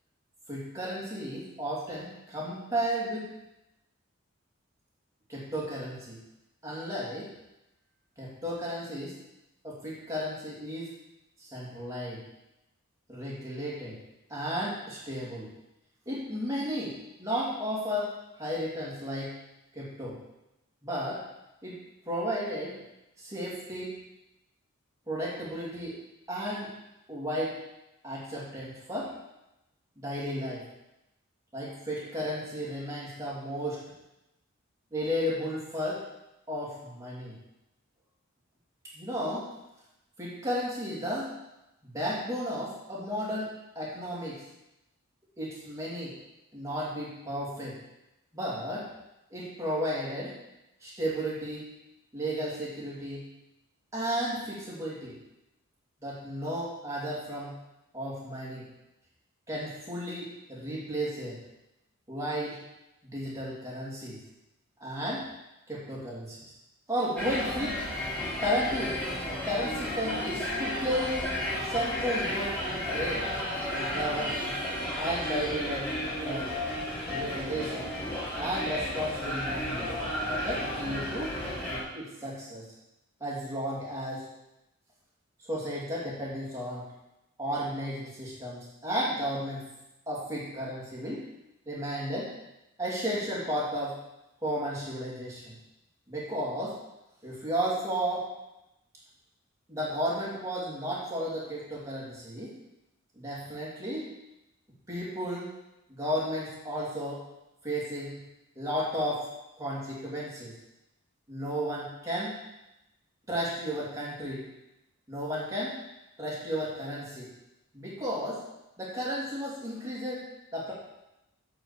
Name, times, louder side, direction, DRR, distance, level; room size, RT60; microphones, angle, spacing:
voice 1, 0.5-3.3 5.3-6.2 6.6-7.3 8.2-9.1 9.6-10.9 11.4-12.2 13.1-14.0 14.3-15.5 16.0-19.4 19.7-20.2 20.8-21.2 21.6-21.8 22.1-22.8 23.2-23.9 25.1-26.0 26.3-26.7 27.1-27.6 28.0-29.1 30.0-30.6 31.5-33.8 34.9-36.0 36.5-37.3 38.9-39.5 40.2-41.3 41.8-44.4 45.4-46.1 46.5-47.8 48.3-48.9 49.3-50.4 50.8-51.7 52.1-53.2 53.9-55.2 56.0-57.6 57.9-58.7 59.5-61.4 62.1-62.6 63.0-64.2 64.8-65.3 65.7-66.4 66.9-67.8 68.4-69.0 69.4-71.3 71.6-73.3 73.7-74.6 75.0-75.9 76.2-76.5 77.1-77.9 78.3-81.4 81.9-82.7 83.2-84.2 85.5-86.8 87.4-89.7 90.1-91.3 91.7-92.3 92.8-94.0 94.4-95.5 96.1-96.7 97.2-98.3 99.7-102.5 103.2-104.1 104.9-105.5 105.9-107.2 107.6-108.2 108.5-109.2 109.6-110.5 111.3-112.3 113.3-114.5 115.1-115.8 116.2-117.3 117.7-118.4 118.8-120.2 120.5-120.7, equal, 15° right, -7 dB, 3.0 m, -33 dB
sound 1, 67.2-81.8, left 1 dB, 10° left, 3.3 m, -33 dB
8.8 x 5.1 x 7.1 m, 0.92 s
head